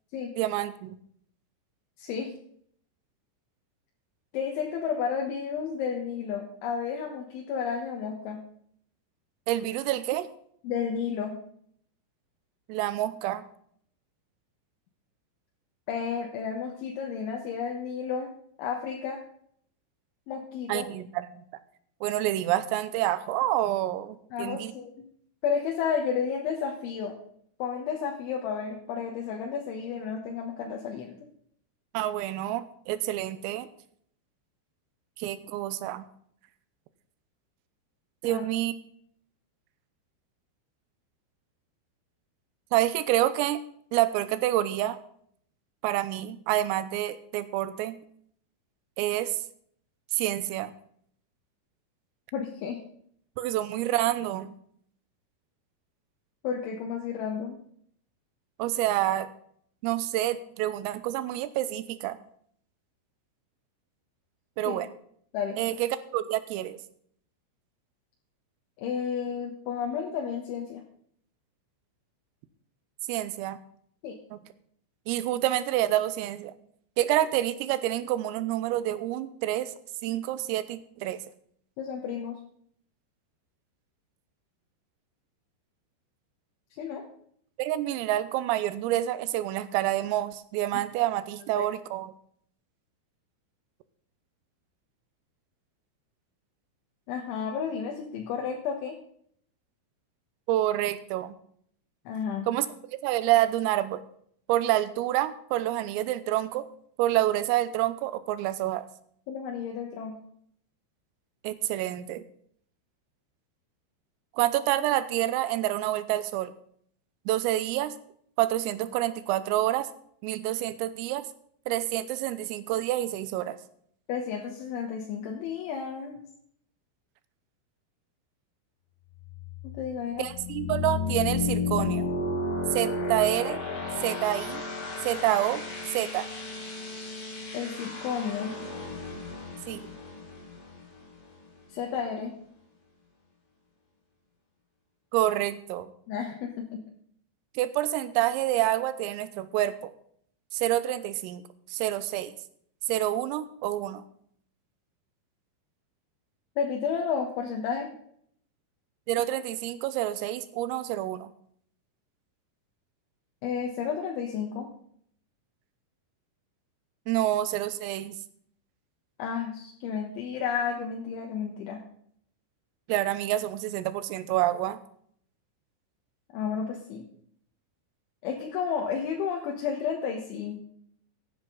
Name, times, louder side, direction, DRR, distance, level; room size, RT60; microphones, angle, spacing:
voice 1, 0.4-1.0 9.5-10.3 12.7-13.5 20.7-21.4 22.0-24.7 31.9-33.7 35.2-36.1 38.2-38.7 42.7-43.6 43.9-45.0 45.8-48.0 49.0-49.4 50.1-50.7 53.4-54.5 58.6-59.3 59.8-62.2 64.6-64.9 65.6-66.8 73.1-73.6 74.3-74.4 75.1-76.5 77.0-79.7 80.0-81.2 87.6-92.1 100.5-101.3 102.5-104.0 104.5-106.7 107.0-108.9 111.4-112.2 114.3-116.5 117.3-117.9 118.4-119.9 120.2-121.3 121.7-123.6 130.2-132.1 132.7-133.6 134.0-134.6 135.0-135.6 135.9-136.3 139.7-139.8 145.1-145.9 147.6-149.9 150.5-151.4 151.7-152.4 152.9-154.1 159.1-161.3 167.1-168.2 172.9-174.8, right 14 dB, 90° right, 13 dB, 3.5 m, -28 dB
voice 2, 2.0-2.3 4.3-8.4 10.6-11.4 15.9-18.3 18.6-19.2 20.3-20.9 24.3-24.9 25.4-27.2 27.6-31.2 38.3-38.4 52.3-52.8 56.4-57.6 64.7-64.8 65.3-65.6 68.8-70.8 74.0-74.2 81.8-82.4 86.8-87.0 91.6-91.7 97.1-99.0 102.1-102.5 109.3-110.2 124.1-126.2 129.7-130.3 137.5-138.5 141.7-142.3 146.1-146.8 156.6-157.9 163.4-164.7 169.2-171.8 176.3-177.0 178.2-180.6, left 7 dB, 75° left, 1 dB, 3.5 m, -32 dB
sound 1, 129.2-141.8, left 3 dB, 35° left, 3.2 m, -33 dB
16.0 x 10.5 x 3.9 m, 0.64 s
omnidirectional pair, 5.9 m